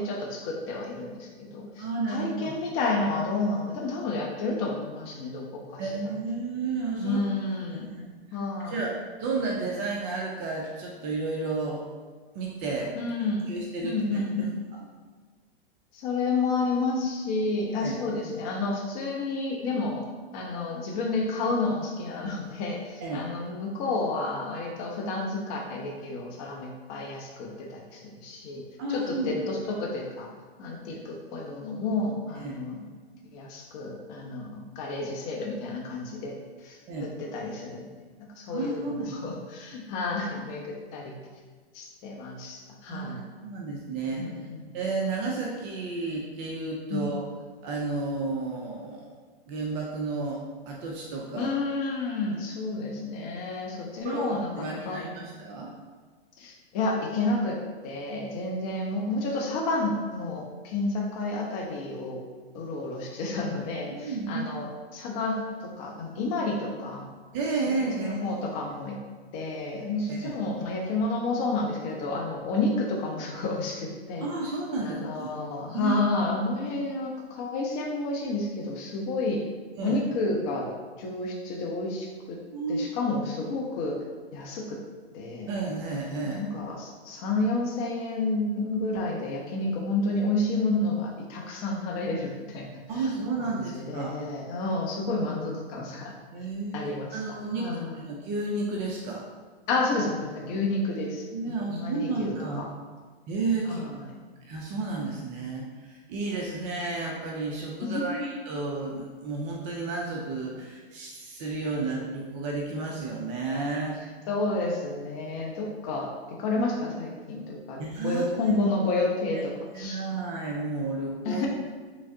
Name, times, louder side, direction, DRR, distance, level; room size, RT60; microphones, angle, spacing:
voice 1, 0.0-5.9 7.0-7.9 8.3-8.8 12.9-13.5 13.8-14.5 15.9-20.0 20.3-28.6 28.9-30.3 30.6-32.8 33.2-36.3 36.6-37.9 38.4-41.2 41.7-43.3 44.2-44.7 46.9-47.1 51.4-55.0 56.4-62.2 62.5-67.1 68.0-69.0 69.3-74.3 74.8-79.4 79.8-82.4 82.7-84.0 84.3-84.8 85.1-85.5 86.2-92.7 93.4-96.1 96.7-98.0 99.7-101.3 101.7-102.7 103.7-104.2 107.8-108.4 114.3-120.0 121.2-121.5, left 2 dB, 35° left, 0 dB, 0.7 m, -30 dB
voice 2, 1.8-2.5 5.8-7.3 7.8-11.8 12.3-12.9 13.5-14.2 17.8-17.9 23.0-23.2 28.8-29.4 30.9-31.0 32.4-32.6 36.9-37.1 38.5-39.2 42.9-43.1 43.4-44.5 44.7-47.2 47.6-49.1 49.5-51.5 54.0-55.7 63.9-64.7 67.3-68.2 70.1-70.3 74.2-75.4 75.7-76.0 79.8-80.0 82.5-82.9 85.5-86.4 92.9-94.2 96.3-96.8 97.1-99.3 101.3-102.7 103.3-103.8 104.4-114.0 115.9-116.0 117.8-118.5 119.3-119.4 119.7-121.4, right 3 dB, 25° right, -1 dB, 0.4 m, -32 dB
3.8 x 3.1 x 2.6 m, 1.4 s
hypercardioid pair, 125°, 32 cm